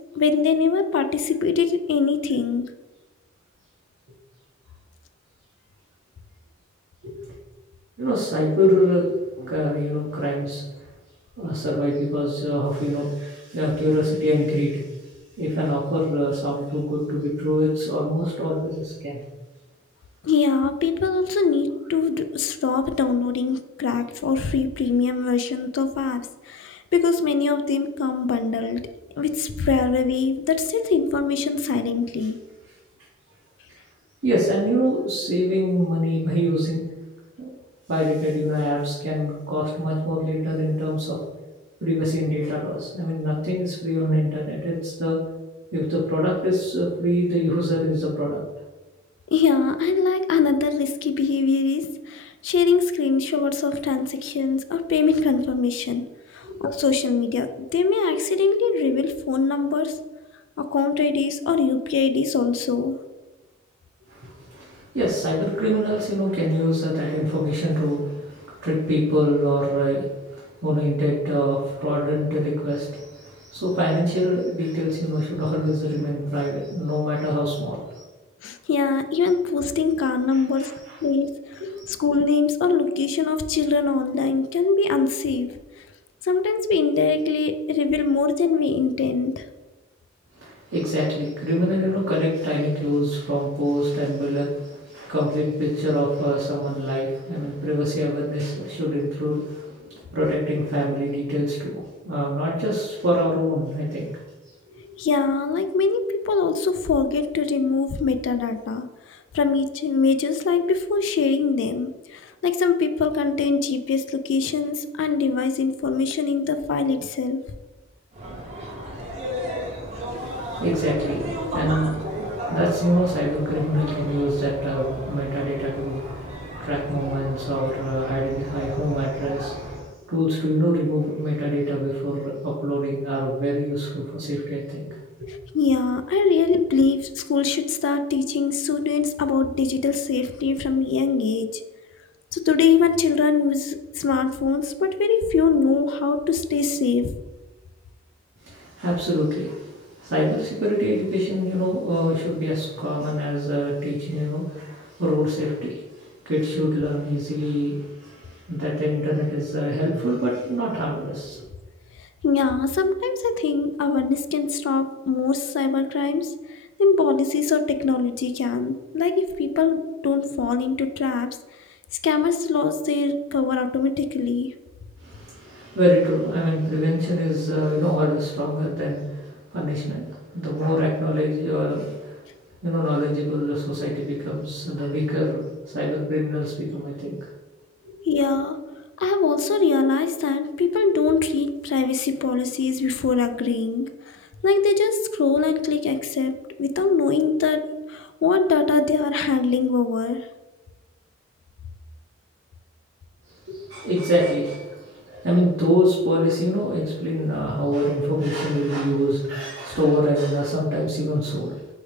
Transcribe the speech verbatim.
when they never participated in anything. You know, cyber uh, cri- you know crimes uh, survive because uh, of you know their curiosity and greed. If an offer uh, sounds too good to be true, it's almost always a scam. Yeah, people also need to d- stop downloading cracked or free premium versions of apps because many of them come bundled with spyware that steals information silently. Yes, and you know, saving money by using pirated you know apps can cost much more later in terms of privacy and data loss. I mean, nothing is free on the internet. It's the if the product is uh, free, the user is the product. Yeah, and like another risky behavior is sharing screenshots of transactions or payment confirmation on social media. They may accidentally reveal phone numbers, account I Ds, or U P I I Ds also. Yes, cyber criminals, you know, can use uh, that information to trick people or uh, you know, intake uh, fraudulent request. So financial details, you know, should always remain private, no matter how small. Yeah, even posting car numbers, names, school names, or location of children online can be unsafe. Sometimes we indirectly reveal more than we intend. Exactly. Criminal, you know, collect tiny clues from post and build a complete picture of uh, someone's life. I mean, privacy awareness should include protecting family details too, uh, not just for our own. I think. Yeah, like many people also forget to remove metadata from each images like before sharing them. Like some people contain G P S locations and device information in the file itself. Exactly, and that's you know, cyber criminal can use that uh, metadata to track movements or uh, identify home address. Tools to you know remove metadata before uploading are very useful for safety. I think. Yeah, I really believe schools should start teaching students about digital safety from a young age. So today even children use smartphones but very few know how to stay safe. Absolutely. Cybersecurity education, you know, uh, should be as common as uh, teaching, you know, road safety. Kids should learn easily that the internet is uh, helpful but not harmless. Yeah, sometimes I think awareness can stop most cyber crimes than policies or technology can. Like if people don't fall into traps, scammers lose their cover automatically. Very true. I mean, prevention is, uh, you know, always stronger than punishment. The more acknowledge, uh, you know, knowledgeable the society becomes, the weaker cyber criminals become, I think. Yeah, I have also realized that people don't read privacy policies before agreeing. Like they just scroll and click accept without knowing that what data they are handling over. Exactly. I mean, those policies, you know, explain uh, how our information will be used, stored, and uh, sometimes even sold.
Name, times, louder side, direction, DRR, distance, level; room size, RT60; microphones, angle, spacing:
voice 1, 0.2-2.7 20.2-26.2 26.5-28.8 29.2-32.4 49.3-56.0 56.3-59.9 60.6-63.0 78.4-80.7 81.0-81.3 82.0-85.5 86.2-89.4 105.0-108.9 109.3-117.4 135.3-141.5 142.3-147.1 162.2-166.3 166.8-171.3 172.0-174.5 188.1-188.6 189.0-193.9 194.4-196.3 196.6-197.6 197.9-200.2, left 5 dB, 75° left, 10 dB, 0.3 m, -22 dB
voice 2, 8.0-9.1 9.4-10.6 11.4-14.8 15.4-19.3 34.2-36.8 37.4-37.5 37.9-41.2 41.8-45.2 45.7-48.4 56.4-56.6 64.1-78.0 80.3-81.0 81.6-81.9 90.3-104.1 104.7-104.8 120.1-122.0 122.5-129.8 130.1-134.9 148.4-161.4 175.0-182.2 182.6-185.5 185.7-187.2 203.5-211.5, equal, 80° right, -5 dB, 0.9 m, -24 dB
sound 1, 118.1-129.9, equal, 35° right, 0.7 m, -33 dB
4.6 x 3.2 x 3.2 m, 1.2 s
head